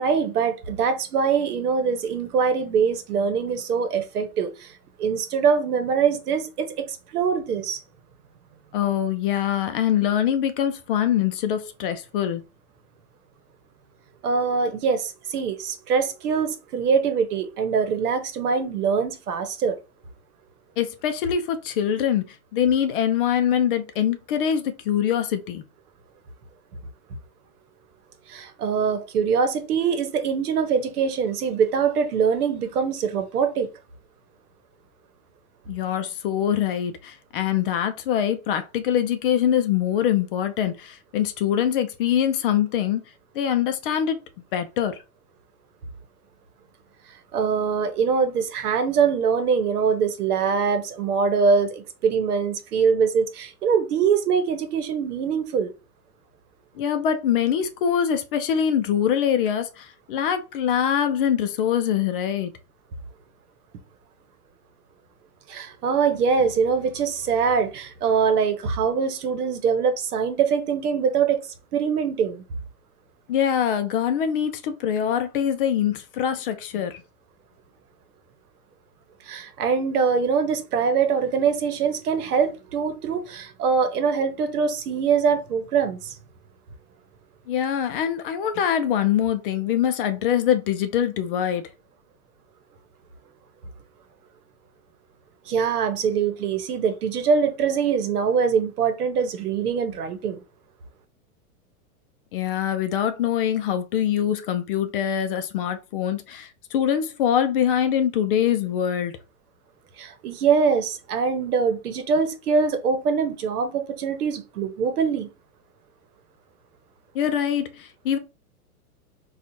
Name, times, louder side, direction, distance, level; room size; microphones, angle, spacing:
voice 1, 0.0-7.8 14.2-19.8 28.3-33.7 47.3-55.7 65.5-71.5 71.7-72.4 79.2-86.2 95.5-100.4 110.0-115.3, right 6 dB, 85° right, 1.0 m, -23 dB
voice 2, 8.7-12.4 20.8-25.6 35.7-43.0 43.3-44.2 44.5-45.0 56.8-62.5 73.3-77.0 87.5-91.7 102.3-109.2 117.1-118.2, left 9 dB, 40° left, 0.4 m, -24 dB
4.2 x 2.4 x 2.7 m
hypercardioid pair, 145°, 44 cm